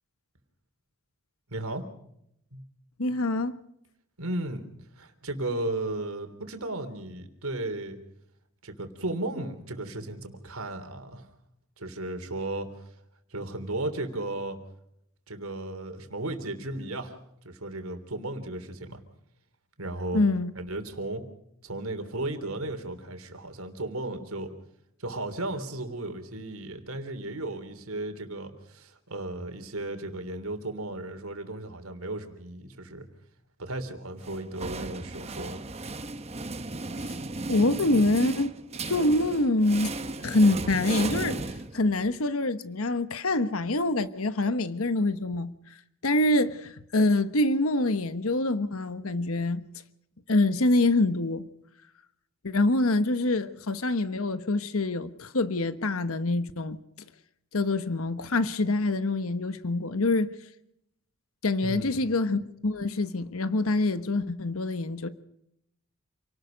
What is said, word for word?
你好。你好。嗯，这个不知道你对这个做梦这个事情怎么看啊？就是说，就很多这个这个什么未解之谜啊，就说这个做梦这个事情嘛。然后感嗯觉从从那个弗洛伊德那个时候开始，好像做梦就就好像似乎有一些意义，但是也有一些这个呃一些这个研究做梦的人说这东西好像没有什么意义，就是不太喜欢弗洛伊德的那个学说。我感觉做梦很难诶，就是很难说就是怎么样看法，因为我感觉好像每一个人都会做梦，但是呃，对于梦的研究的话，我感觉嗯、呃现在也很多，然后呢，就是好像也没有说是有特别大的那种叫做什么跨时代的那种研究成果，就是感觉这是一嗯。个很普通的事情，然后大家也做了很多的研究。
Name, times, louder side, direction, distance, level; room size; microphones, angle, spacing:
voice 1, 1.5-1.8 2.5-2.6 4.2-4.6 4.9-8.0 8.6-11.3 11.8-12.9 13.3-14.6 15.3-17.2 17.4-19.0 19.8-20.2 20.5-21.2 21.6-24.5 25.0-33.1 33.6-35.6 61.6-61.9, right 2 dB, 80° right, 3.4 m, -35 dB
voice 2, 3.0-3.6 20.1-20.5 37.5-38.6 38.9-41.4 41.7-45.5 46.0-49.6 50.3-51.5 52.4-56.8 57.5-60.3 61.4-65.1, left 2 dB, 80° left, 1.2 m, -25 dB
sound 1, 34.2-42.2, right 2 dB, 30° right, 1.1 m, -35 dB
28.5 x 19.0 x 5.2 m
head